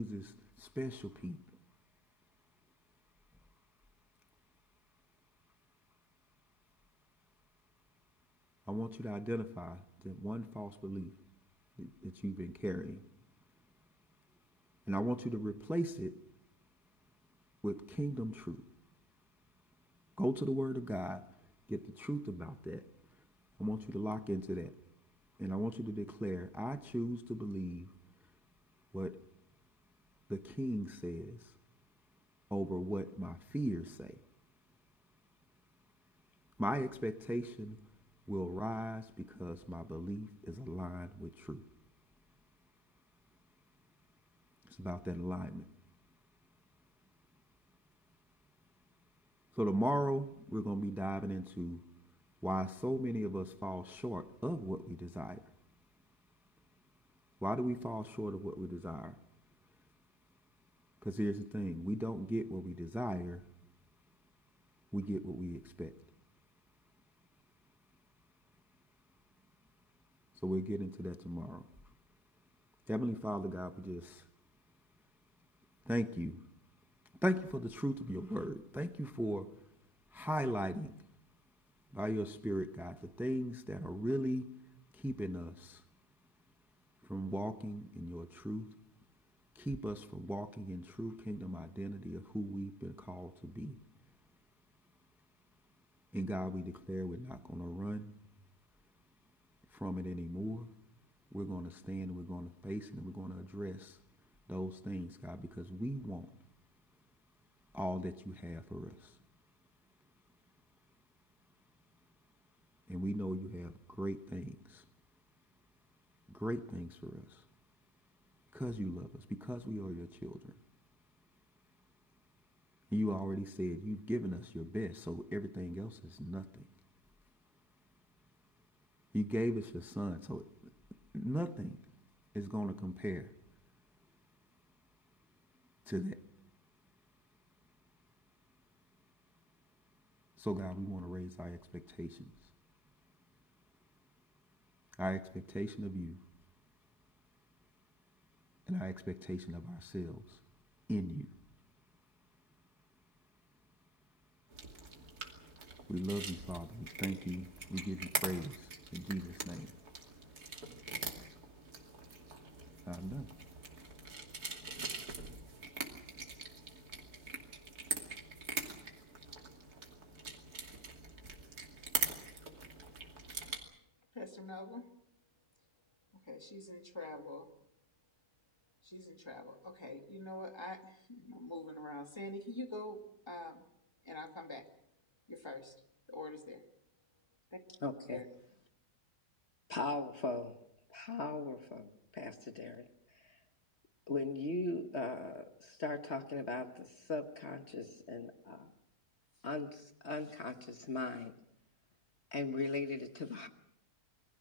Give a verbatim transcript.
uses special people. I want you to identify that one false belief that you've been carrying. And I want you to replace it with kingdom truth. Go to the Word of God, get the truth about that. I want you to lock into that. And I want you to declare, I choose to believe what the King says over what my fears say. My expectation will rise because my belief is aligned with truth. It's about that alignment. So tomorrow we're going to be diving into why so many of us fall short of what we desire. Why do we fall short of what we desire? Because here's the thing. We don't get what we desire. We get what we expect. So we'll get into that tomorrow. Heavenly Father God, we just thank you. Thank you for the truth of your word. Thank you for highlighting by your Spirit, God, the things that are really keeping us from walking in your truth. Keep us from walking in true kingdom identity of who we've been called to be. And God, we declare we're not going to run from it anymore. We're going to stand and we're going to face it and we're going to address those things, God, because we want all that you have for us. And we know you have great things, great things for us because you love us, because we are your children. And you already said you've given us your best, so everything else is nothing. You gave us your son, so nothing is going to compare to that. So God, we want to raise our expectations. Our expectation of you and our expectation of ourselves in you. We love you, Father. We thank you. We give you praise in Jesus' name. I'm done. Pastor Melvin? Okay, she's in travel. She's in travel. Okay, you know what? I, I'm moving around. Sandy, can you go um, and I'll come back? You're first. The order's there. Thank you. Okay. Powerful, powerful, Pastor Derek. When you uh, start talking about the subconscious and uh, un- unconscious mind and related it to the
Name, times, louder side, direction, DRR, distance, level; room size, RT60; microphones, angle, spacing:
voice 1, 0.0-1.4 8.7-11.1 11.8-13.0 14.9-16.2 17.6-18.6 20.2-21.2 21.7-22.8 23.6-24.7 25.4-27.9 28.9-29.2 30.3-31.5 32.5-34.2 36.6-37.8 38.3-41.6 44.6-45.7 49.5-51.8 52.4-55.4 57.4-59.2 61.0-63.4 64.9-65.9 70.4-71.6 72.9-74.3 75.9-76.4 77.2-79.5 80.1-80.9 81.9-84.5 84.9-85.8 87.0-88.7 89.5-93.8 96.1-98.1 99.7-100.7 101.3-104.0 104.5-106.3 107.7-109.2 112.9-114.8 116.3-117.4 118.5-120.5 122.9-126.6 129.1-130.5 131.1-131.8 132.3-133.3 135.9-136.2 140.4-142.3 145.0-146.2 148.7-150.4 150.9-151.3 155.9-159.7 162.9-163.3, equal, ahead, 9 dB, 0.5 m, -38 dB
sound 1, 154.5-173.6, right 3 dB, 65° right, 3.2 m, -43 dB
voice 2, 174.1-174.9 176.2-177.5 178.8-183.0 183.3-183.6 184.0-184.6 185.3-185.7 186.1-186.6 187.5-187.6 188.1-188.3, left 2 dB, 15° left, 6 dB, 1.9 m, -45 dB
voice 3, 187.8-188.2 189.7-190.5 190.9-192.9 194.1-198.7 199.4-201.3 202.3-203.5, left 3 dB, 45° left, 8 dB, 1.4 m, -39 dB
28.0 x 20.5 x 6.4 m, 0.75 s
omnidirectional pair, 1.8 m